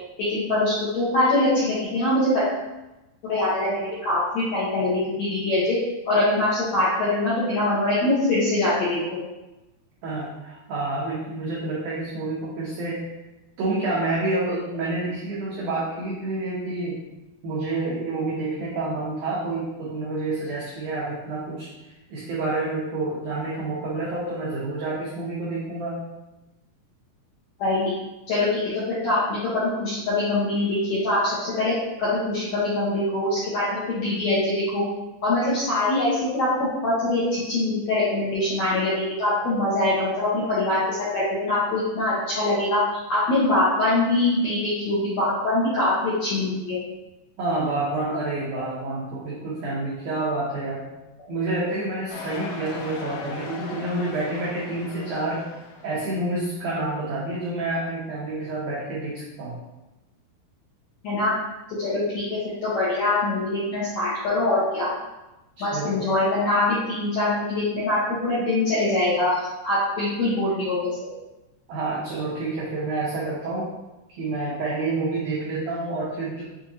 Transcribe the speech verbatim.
लेकिन फलश्रुतियों का जो अच्छी लगी थी हाँ मुझे थोड़ा याद आ रहा है मैंने काफ़ी टाइम पहले देखी थी डीडीएलजे और अभी मैं आपसे बात कर रही हूँ ना तो मेरा मन हो रहा है कि मैं फिर से जाके देखूँ। हाँ, हाँ, बिल्कुल मुझे तो लगता है कि इस मूवी को फिर से तुम क्या मैं भी अब मैंने इसीलिए तुमसे बात की इतनी देर की मुझे ये मूवी देखने का मन था तो तो तुमने मुझे सजेस्ट किया अब इतना कुछ इसके बारे में मेरे को जानने का मौका मिला था तो मैं जरूर जाके इस मूवी को देखूंगा। वही चलो ठीक है तो फिर तो आपने तो कभी खुशी कभी गम भी नहीं देखी है तो आप सबसे पहले कभी खुशी कभी गम देखो उसके बाद में फिर डीडीएलजे देखो और मतलब सारी ऐसी फिर आपको बहुत सारी अच्छी अच्छी मूवी का रिकमेंडेशन आने लगेगी तो आपको मजा आएगा मतलब अपने परिवार के साथ बैठोगे ना आपको इतना अच्छा लगेगा। आपने बागबान भी नहीं देखी होगी बागबान भी काफी अच्छी मूवी है। हाँ बागवान अरे बागवान तो बिल्कुल फैमिली क्या बात है यार। मुझे लगता है कि मैंने सही किया तुम्हें कॉल करके क्योंकि तुमने मुझे बैठे बैठे तीन से चार ऐसी मूवीज का नाम बता दिए जो मैं अपनी फैमिली के साथ बैठ के देख सकता हूँ। है ना। तो चलो ठीक है फिर तो बढ़िया आप मूवी देखना स्टार्ट करो और क्या मस्त चलो एंजॉय करना आप भी तीन चार मूवी देखने का आपको पूरा दिन चले जाएगा। आप बिल्कुल बोर नहीं होगे इससे। हाँ चलो ठीक है फिर मैं ऐसा करता हूँ कि मैं पहले ही मूवी देख लेता हूँ और फिर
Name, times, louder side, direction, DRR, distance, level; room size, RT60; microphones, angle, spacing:
voice 1, 0.3-2.3 3.2-4.9 5.2-5.8 6.1-9.2 27.6-27.9 28.3-28.6 28.9-31.7 32.0-34.8 35.2-42.8 43.1-46.8 61.0-61.3 61.8-64.9 65.6-71.1, left 2 dB, 75° left, -10 dB, 1.7 m, -23 dB
voice 2, 10.0-13.0 13.6-17.0 17.4-26.0 47.4-50.9 51.3-55.5 55.8-59.6 65.6-66.0 71.7-73.7 74.2-76.4, right 2 dB, 85° right, -6 dB, 1.7 m, -28 dB
sound 1, 52.1-56.2, left 3 dB, 90° left, 2.7 m, -38 dB
6.4 x 2.6 x 2.6 m, 1.0 s
omnidirectional pair, 4.5 m